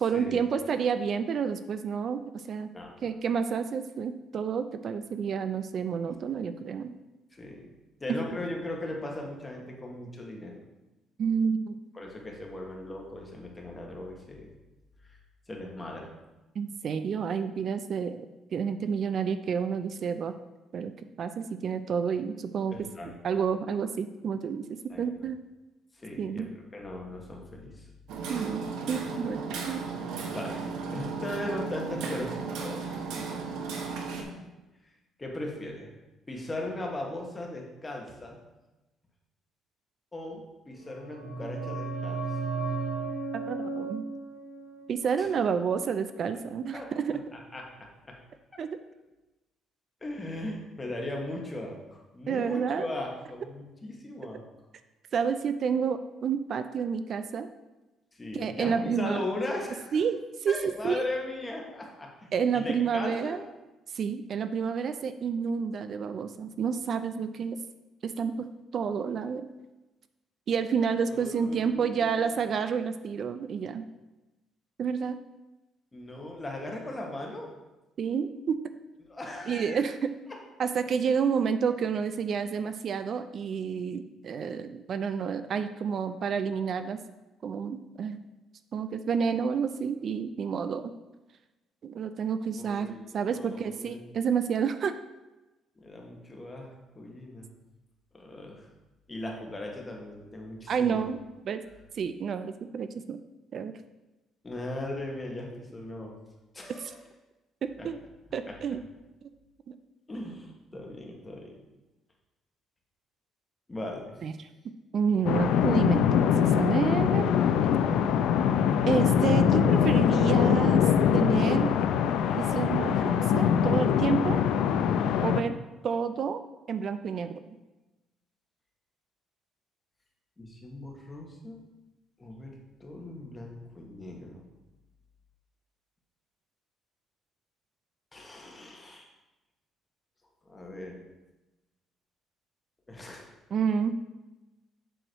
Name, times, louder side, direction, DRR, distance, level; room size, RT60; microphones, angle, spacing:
voice 1, 0.0-2.7 3.0-6.9 8.1-8.2 11.2-11.8 16.6-20.3 20.7-20.9 21.2-22.7 23.2-24.7 25.0-25.4 26.2-26.5 28.3-29.4 29.7-29.8 43.3-44.1 44.9-47.2 48.6-48.8 52.3-52.9 55.1-57.5 58.3-59.2 59.9-61.0 62.3-63.4 63.9-67.6 68.0-68.5 68.7-69.5 70.5-73.9 74.8-75.2 78.0-78.6 79.5-80.1 80.6-87.0 87.4-88.2 88.7-90.9 91.8-94.9 100.7-101.2 101.5-101.6 102.0-103.2 103.5-103.7 106.7-106.8 107.6-108.0 108.3-108.8 109.2-109.3 109.7-109.8 114.2-114.3 114.9-117.3 118.9-121.7 122.3-124.4 125.2-125.6 125.8-126.4 126.7-127.5 143.5-144.0, right 6 dB, 45° right, 10 dB, 0.4 m, -29 dB
voice 2, 7.3-7.7 8.0-10.5 11.9-14.5 15.5-16.1 22.7-23.1 24.9-25.0 25.9-27.9 30.3-30.7 30.9-32.9 34.3-34.4 35.2-35.9 36.3-38.4 40.1-42.4 45.2-45.3 46.7-46.9 47.5-48.1 48.5-48.6 50.0-54.4 58.1-60.0 60.5-62.3 62.5-63.4 71.1-72.3 75.9-77.5 79.1-79.8 92.6-94.0 95.8-97.5 98.1-98.7 99.1-101.0 104.4-106.2 106.5-107.0 107.8-107.9 110.1-111.5 113.7-114.1 130.4-131.7 132.2-132.5 132.8-134.4 138.1-139.1 140.4-140.9 142.9-143.3, left 1 dB, 15° left, 0 dB, 1.4 m, -38 dB
Hammer, 28.1-34.2, right 4 dB, 80° right, 1.0 m, -35 dB
sound 1, 40.8-46.2 46.5-46.6, right 4 dB, ahead, 1.6 m, -35 dB
sound 2, 115.2-125.4, left 8 dB, 80° left, 0.4 m, -23 dB
7.8 x 3.0 x 6.2 m, 1.1 s
cardioid pair, 135°, 0 cm